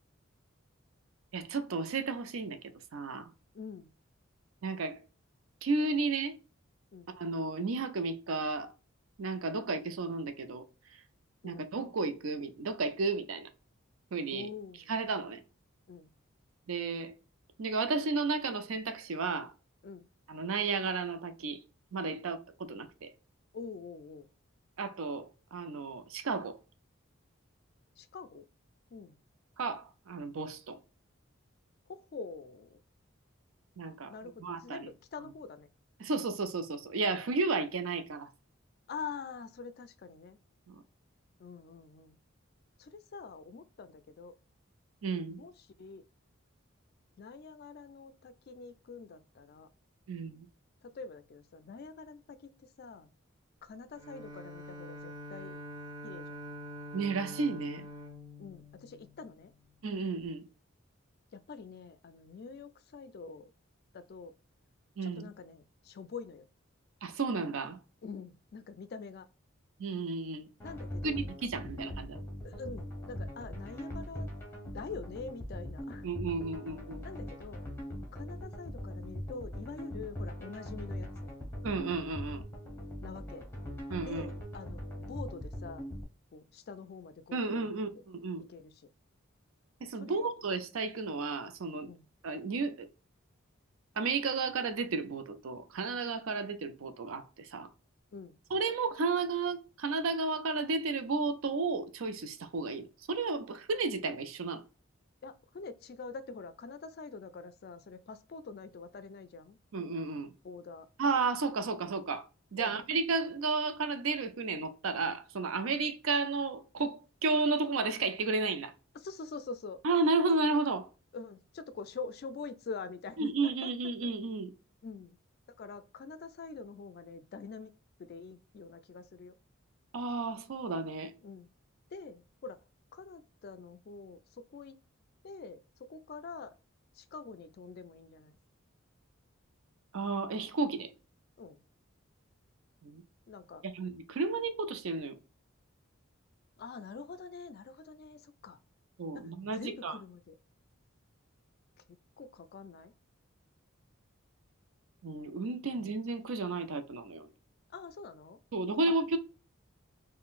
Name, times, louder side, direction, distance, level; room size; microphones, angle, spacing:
voice 1, 1.3-2.6 2.9-3.3 4.6-5.0 5.6-6.4 7.2-8.7 9.2-10.6 10.9-11.0 11.4-13.5 14.1-14.5 14.9-15.4 16.7-17.1 17.6-19.5 20.3-21.6 21.9-23.1 24.8-26.6 29.6-30.8 33.8-34.1 34.4-34.9 36.0-38.3 40.7-40.8 45.0-45.4 50.1-50.5 56.9-57.9 59.8-60.5 65.0-65.3 67.0-67.8 69.8-70.5 71.0-72.2 76.0-77.0 81.6-82.4 83.9-84.4 87.3-88.5 89.8-91.9 92.2-92.9 94.0-97.7 98.5-104.6 109.7-110.3 111.0-112.3 112.5-118.7 119.8-120.9 123.2-124.5 129.9-131.1 139.9-140.9 142.8-143.0 143.6-145.2 149.0-150.0 155.0-157.3 158.5-159.2, right 3 dB, 75° right, 0.5 m, -33 dB
voice 2, 3.5-3.9 6.9-7.1 11.4-11.7 14.3-14.9 15.9-16.1 19.8-20.1 23.5-24.3 28.0-28.5 28.9-29.2 31.9-32.8 34.1-35.7 38.9-40.4 41.4-42.2 42.8-44.4 45.4-45.5 45.8-46.0 47.2-49.7 50.8-52.5 52.8-53.1 53.6-55.6 56.0-56.4 58.4-59.5 61.3-63.5 63.9-64.3 65.0-66.5 68.0-69.3 70.6-71.3 72.4-74.3 74.7-76.1 77.0-77.6 78.2-81.1 83.0-83.5 84.0-85.9 86.3-87.7 87.9-88.0 88.5-88.7 90.0-90.3 91.8-92.0 98.1-98.4 105.2-109.6 110.4-110.9 112.6-112.8 119.0-119.8 121.1-123.7 124.8-125.2 125.6-127.7 128.0-129.3 131.2-131.5 131.9-132.6 132.9-134.8 135.2-136.5 137.0-138.4 141.4-141.6 143.3-143.6 146.6-148.6 149.1-150.3 151.9-152.9 155.6-155.8 157.7-158.4 158.7-158.9, left 4 dB, 50° left, 0.3 m, -45 dB
Bowed string instrument, 53.9-59.6, left 1 dB, 20° right, 0.5 m, -46 dB
sound 1, 70.6-86.0, equal, 10° left, 0.7 m, -41 dB
3.7 x 2.1 x 2.4 m
head